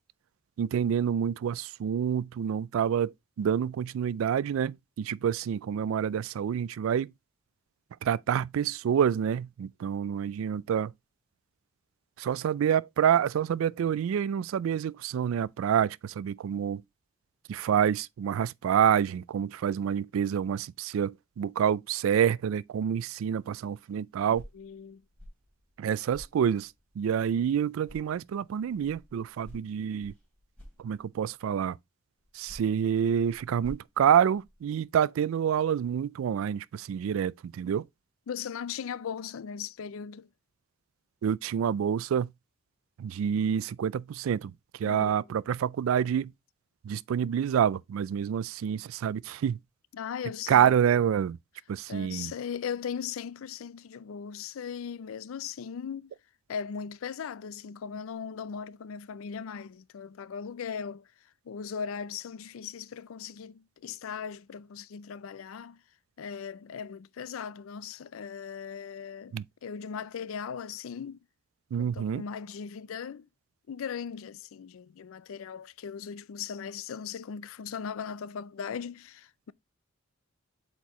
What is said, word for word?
entendendo muito o assunto, não estava dando continuidade, né? E tipo assim, como é uma área da saúde, a gente vai tratar pessoas, né? Então não adianta só saber a pra... só saber a teoria e não saber a execução, né? A prática, saber como que faz uma raspagem, como que faz uma limpeza, uma asepsia bucal certa, né? Como ensina a passar um fio dental, essas coisas. E aí eu troquei mais pela pandemia, pelo fato de, como é que eu posso falar? Ser ficar muito caro e tá tendo aulas muito online, tipo assim, direto, entendeu? Você não tinha bolsa nesse período. Eu tinha uma bolsa de cinquenta por cento que a própria faculdade disponibilizava, mas mesmo assim, você sabe que Ah, é eu sei. caro, né, mano? Tipo Eu assim, sei. Eu tenho cem por cento de bolsa e mesmo assim é muito pesado, assim, como eu não, não moro com a minha família mais, então eu pago aluguel, os horários são difíceis para conseguir estágio, para conseguir trabalhar, é, é muito pesado, nossa. É, eu de material, assim, eu tô com uhum, uma dívida grande, assim, de, de material, porque os últimos semestres, eu não sei como que funcionava na tua faculdade,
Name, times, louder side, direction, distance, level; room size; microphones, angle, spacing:
voice 1, 0.6-3.1 3.4-7.1 8.0-10.9 12.2-16.8 17.5-24.5 25.8-26.7 27.0-30.1 30.8-31.8 32.3-37.8 41.2-42.3 43.0-44.5 44.8-46.3 46.8-49.6 50.5-51.4 51.7-52.3 69.3-69.4 71.7-72.2, right 8 dB, 80° right, 0.3 m, -27 dB
sound 1, 24.2-27.5 27.8-31.4 32.2-34.8, equal, 5° left, 3.2 m, -52 dB
voice 2, 24.3-25.0 38.3-40.3 44.8-45.3 49.9-50.7 51.9-56.1 56.5-61.1 61.5-65.8 66.2-71.2 71.8-73.3 73.7-79.5, left 7 dB, 85° left, 0.4 m, -38 dB
8.2 x 4.4 x 3.0 m
head